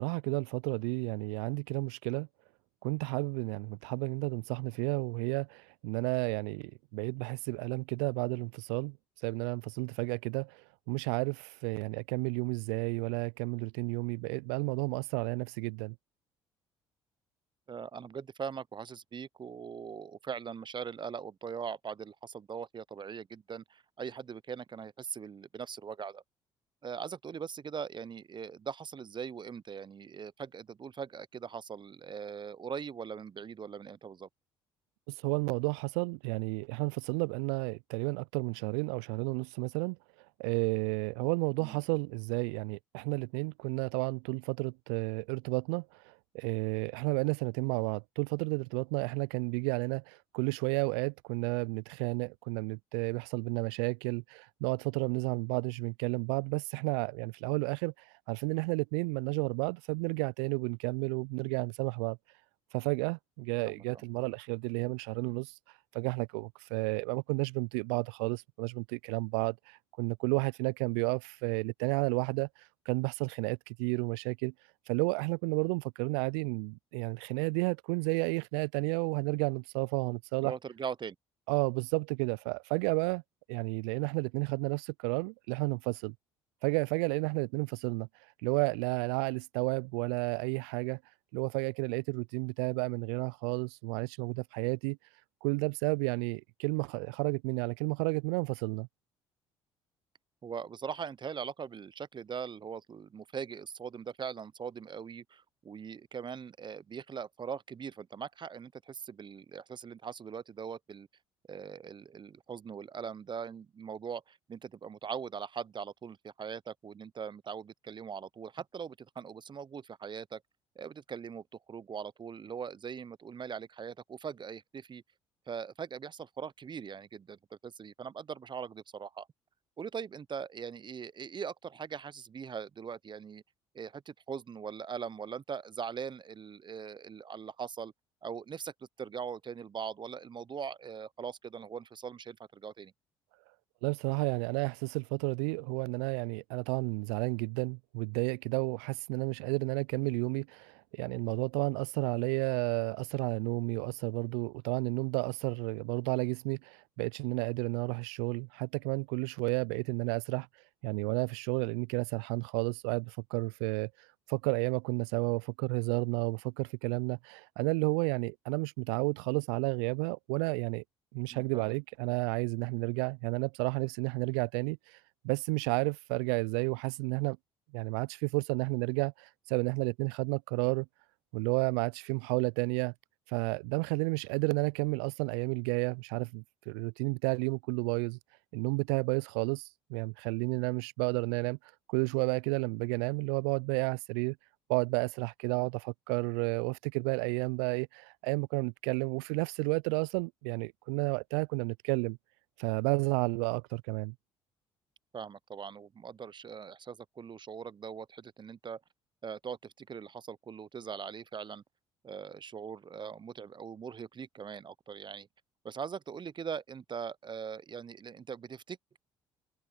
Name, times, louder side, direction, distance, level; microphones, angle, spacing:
voice 1, 0.0-2.3 2.8-9.0 9.2-10.6 10.9-16.0 35.1-40.0 40.4-57.9 58.3-62.2 62.7-65.5 65.9-72.5 72.9-74.5 74.9-80.5 81.5-83.2 83.5-86.1 86.6-88.1 88.4-91.0 91.3-95.0 95.4-98.9 143.8-160.5 160.8-163.9 164.3-170.8 171.1-175.0 175.2-177.4 177.7-180.9 181.3-182.9 183.3-188.2 188.5-191.6 191.9-194.4 194.7-202.2 202.6-204.1, right 34 dB, 75° right, 0.4 m, -32 dB
voice 2, 17.7-26.2 26.8-34.3 41.6-41.8 63.7-64.0 80.4-81.1 100.4-111.1 111.5-120.4 120.8-125.0 125.5-129.3 129.8-133.4 133.7-137.9 138.2-138.7 139.0-142.9 171.3-171.7 205.1-208.8 209.2-211.6 212.0-215.3 215.6-219.0, right 7 dB, 35° right, 0.9 m, -41 dB
hypercardioid pair, 50°, 13 cm